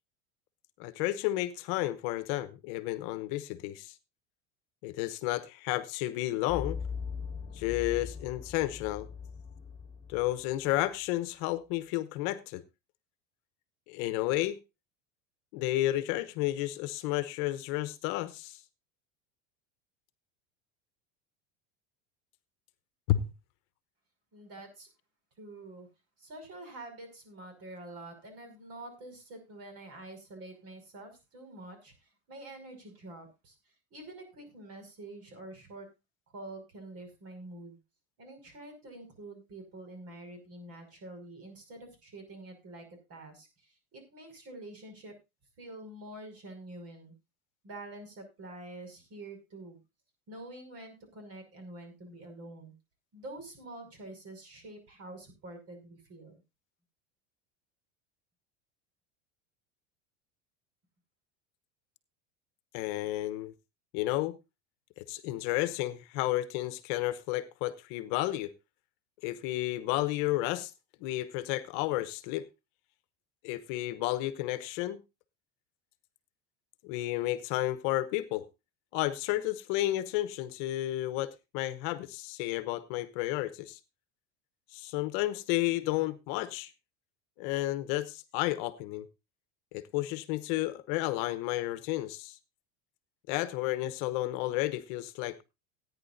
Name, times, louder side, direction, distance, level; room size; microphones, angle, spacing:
voice 1, 0.8-4.0 4.8-6.8 7.5-9.1 10.1-12.6 13.9-14.6 15.5-18.6 23.1-23.3 62.7-63.5 63.9-64.4 65.0-68.5 69.2-70.7 71.0-72.5 73.4-75.0 76.8-78.4 78.9-83.8 84.7-86.7 87.4-89.1 89.7-92.4 93.3-95.4, left 16 dB, 65° left, 1.0 m, -32 dB
sound 1, 6.5-10.6 10.9-11.0, left 6 dB, 20° left, 2.1 m, -40 dB
voice 2, 24.3-24.9 25.4-25.9 26.2-35.9 36.3-37.8 38.2-45.1 45.6-47.1 47.6-49.8 50.3-52.7 53.1-56.4, right 2 dB, 45° right, 5.7 m, -47 dB
18.5 x 9.7 x 2.6 m
supercardioid pair, 130°, 35 cm